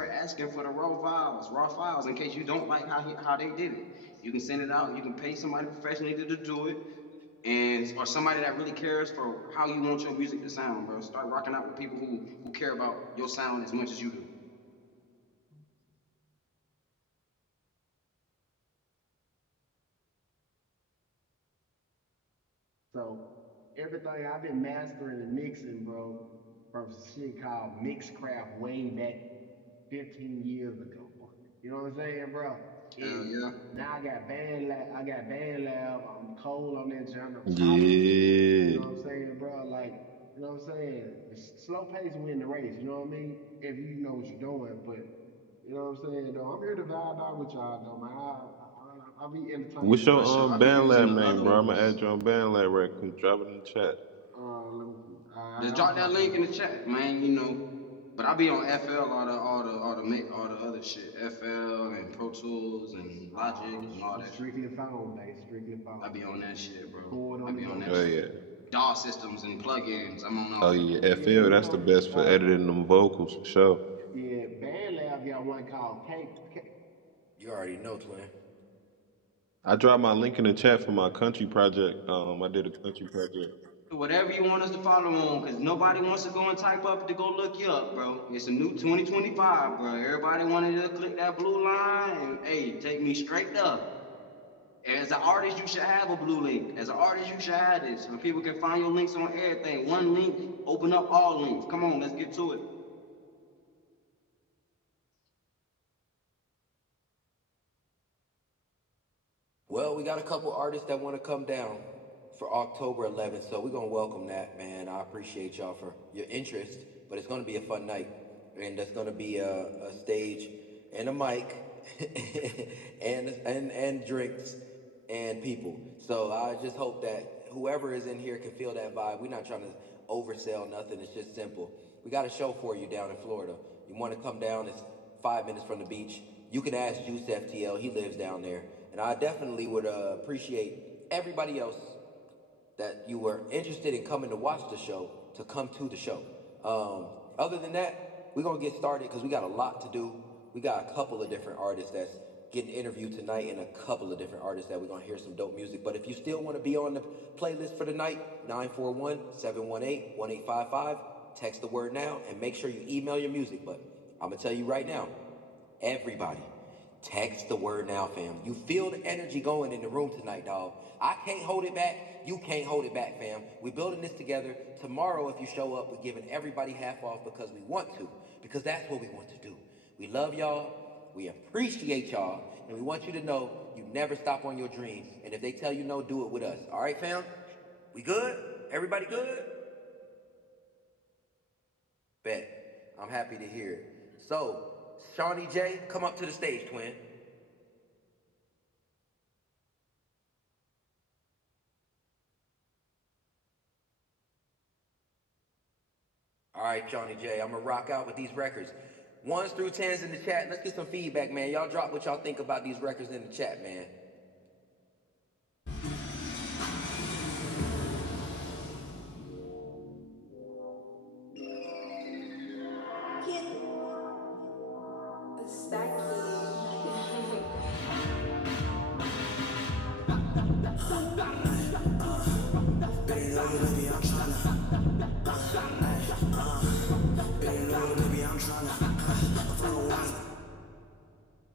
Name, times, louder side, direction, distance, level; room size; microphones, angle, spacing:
voice 1, 0.0-3.8 4.2-6.8 7.4-12.2 12.5-14.2 33.0-33.5 50.1-51.9 55.6-57.6 58.2-64.3 66.0-67.1 67.5-68.0 68.7-70.8 83.9-93.8 94.8-100.3 100.7-102.6, left 3 dB, 90° left, 0.9 m, -29 dB
voice 2, 23.7-26.1 26.7-29.1 29.9-31.3 31.6-32.6 33.0-33.3 33.7-38.1 38.6-39.9 40.3-43.4 43.6-45.0 45.6-50.2 54.3-56.4 63.3-67.9 71.1-71.9 72.1-72.5 73.3-73.4 74.1-76.6, right 2 dB, 60° right, 0.9 m, -38 dB
voice 3, 37.5-38.8 49.8-54.0 67.9-68.3 70.6-73.8 79.6-83.5, right 7 dB, 80° right, 0.4 m, -24 dB
voice 4, 77.4-78.3 109.7-111.8 112.4-116.8 117.1-118.1 118.6-120.4 120.9-121.4 121.8-124.5 125.1-127.3 127.5-129.7 130.1-131.7 132.0-133.6 133.9-134.8 135.2-136.2 136.5-138.6 138.9-140.7 141.1-141.9 142.8-145.1 145.3-146.2 146.6-147.1 147.4-147.9 148.4-150.1 150.5-152.1 152.5-157.0 157.4-161.0 161.4-163.8 164.2-165.1 165.8-166.5 167.0-170.7 171.0-172.0 172.2-178.1 178.5-179.6 180.0-180.7 181.1-182.4 182.7-187.3 187.9-188.4 188.7-189.4 192.2-192.5 193.0-193.8 194.2-194.6 195.0-196.9 206.5-208.7 209.2-213.9, right 1 dB, 10° right, 0.7 m, -35 dB
voice 5, 215.7-240.1, left 1 dB, 55° left, 0.8 m, -31 dB
24.5 x 16.0 x 2.3 m
head